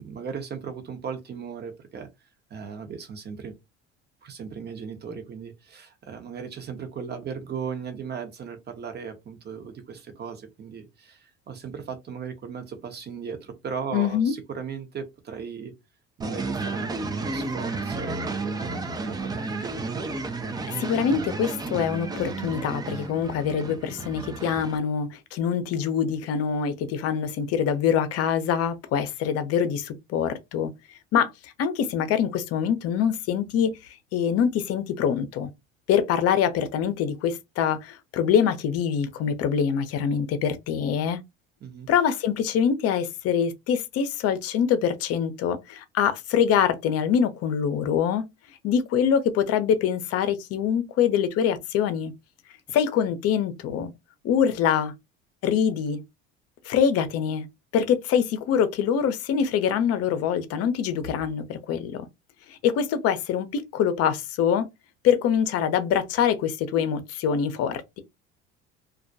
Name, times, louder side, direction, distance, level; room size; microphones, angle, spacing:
voice 1, 0.0-2.1 2.5-3.5 4.2-15.7 16.2-18.8 19.1-20.0 41.6-41.9, right 6 dB, 35° right, 0.8 m, -37 dB
voice 2, 13.9-14.3 20.7-30.7 31.1-35.5 35.9-41.2 41.9-48.2 48.6-52.1 52.7-53.9 54.2-54.9 55.4-56.0 56.6-57.5 57.7-62.1 62.5-64.7 65.0-68.0, left 8 dB, 55° left, 0.6 m, -24 dB
sound 1, 16.2-24.8, right 3 dB, 15° right, 0.4 m, -32 dB
2.3 x 2.1 x 2.6 m
supercardioid pair, 80°, 30 cm